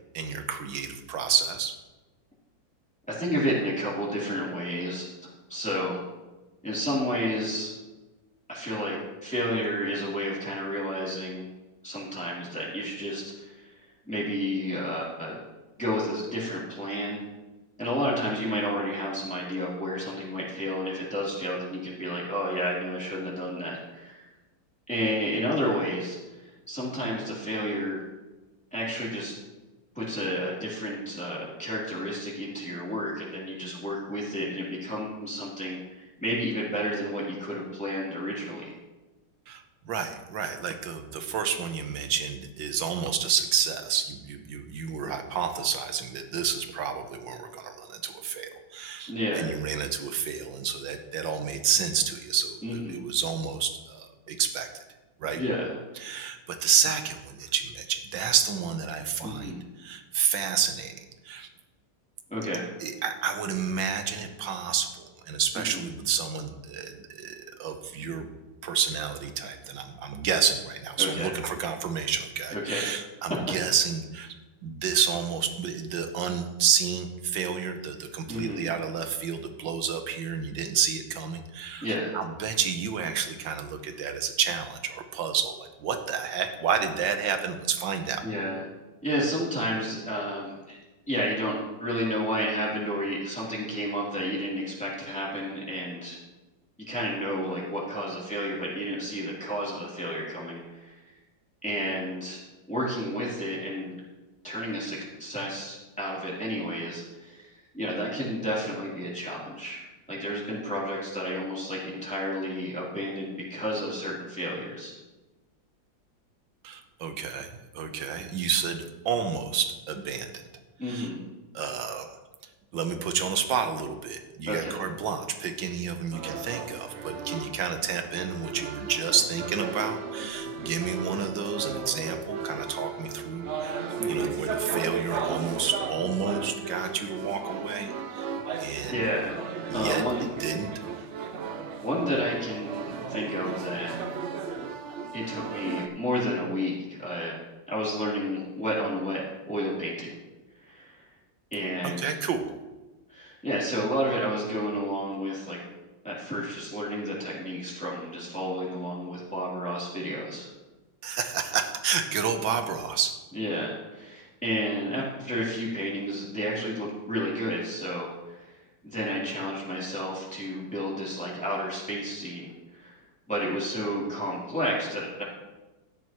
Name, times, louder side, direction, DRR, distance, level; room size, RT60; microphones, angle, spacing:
voice 1, 0.1-1.7 39.5-54.7 55.2-55.4 56.0-59.5 59.8-61.5 62.8-68.3 68.6-74.3 74.6-88.2 116.6-120.5 120.8-121.1 121.5-122.1 122.7-138.3 138.6-139.0 139.7-140.0 140.4-140.7 151.8-152.4 161.0-163.1, right 7 dB, 90° right, 7 dB, 1.6 m, -30 dB
voice 2, 3.1-6.0 6.6-7.7 8.5-11.5 11.8-13.8 14.0-15.4 15.8-17.2 17.8-24.2 24.9-28.0 28.7-29.4 29.9-38.7 49.1-49.5 52.6-53.0 55.3-56.1 59.2-59.6 62.3-62.6 65.6-65.8 71.0-71.3 72.5-72.8 78.3-78.6 81.8-82.1 88.2-88.6 89.0-90.8 91.1-96.2 96.9-101.0 101.6-102.4 102.7-104.0 104.4-109.8 110.1-114.9 120.8-121.2 124.4-124.8 134.0-134.3 138.9-139.4 139.7-140.3 141.8-143.9 145.1-147.4 147.7-150.1 150.6-151.1 151.5-152.0 153.1-155.6 156.0-160.5 163.3-168.6 168.8-175.2, equal, 5° left, -6 dB, 3.1 m, -31 dB
sound 1, 126.1-145.9, right 6 dB, 70° right, 0.6 m, -35 dB
13.5 x 9.6 x 3.0 m, 1.1 s
omnidirectional pair, 2.0 m